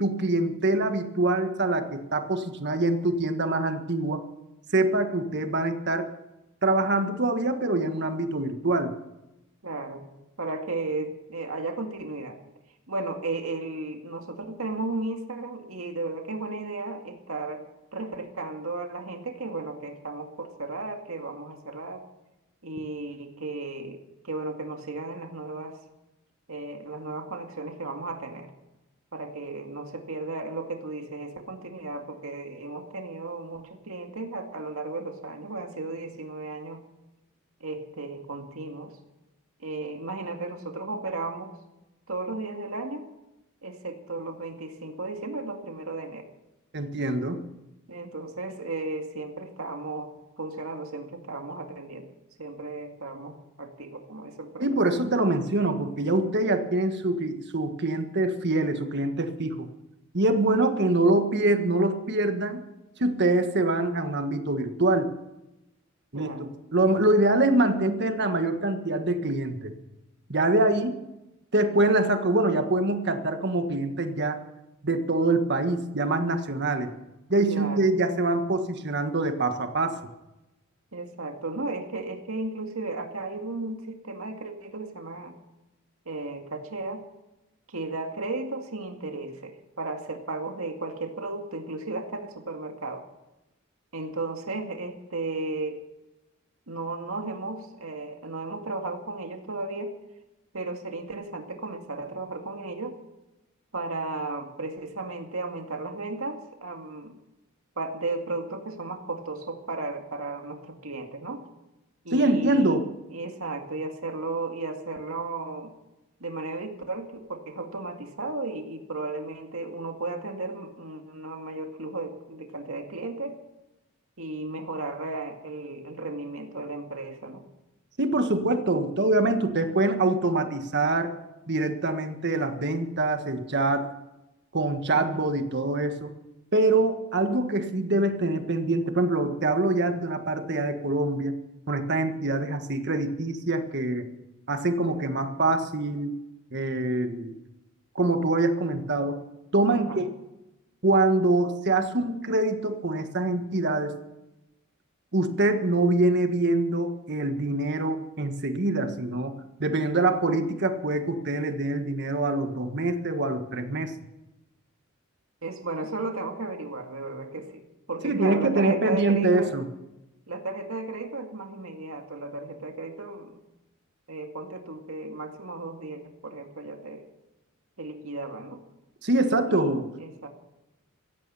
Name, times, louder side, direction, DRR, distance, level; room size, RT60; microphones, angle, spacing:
voice 1, 0.0-4.2 4.7-6.1 6.6-8.9 46.7-47.4 54.6-59.7 60.1-62.6 63.0-65.1 66.1-69.7 70.3-71.0 71.5-74.4 74.8-76.9 77.3-80.0 112.1-112.9 128.0-131.1 131.5-133.9 134.5-136.1 136.5-141.3 141.7-144.1 144.5-146.1 146.5-147.3 147.9-149.2 149.5-150.0 150.8-154.0 155.1-159.3 159.6-163.9 168.0-169.7 179.0-179.9, right 2 dB, 55° right, 7 dB, 1.6 m, -24 dB
voice 2, 9.6-10.0 10.4-12.4 12.9-17.6 17.9-22.1 22.6-25.8 26.5-28.5 29.1-36.8 37.6-38.9 39.6-41.5 42.1-43.1 43.6-46.3 47.9-50.1 50.4-52.1 52.4-54.7 66.1-66.5 77.5-77.9 80.9-85.4 86.1-87.0 87.7-93.0 93.9-95.8 96.7-99.9 100.5-103.0 103.7-107.2 107.8-111.4 112.0-112.8 113.1-115.7 116.2-123.4 124.2-127.4 134.9-135.3 149.7-150.0 165.4-167.6 167.9-169.5 170.3-173.4 174.1-177.0 177.8-178.6 179.5-179.7 180.0-180.3, right 3 dB, 80° right, 4 dB, 2.2 m, -34 dB
16.5 x 15.0 x 5.6 m, 0.95 s
head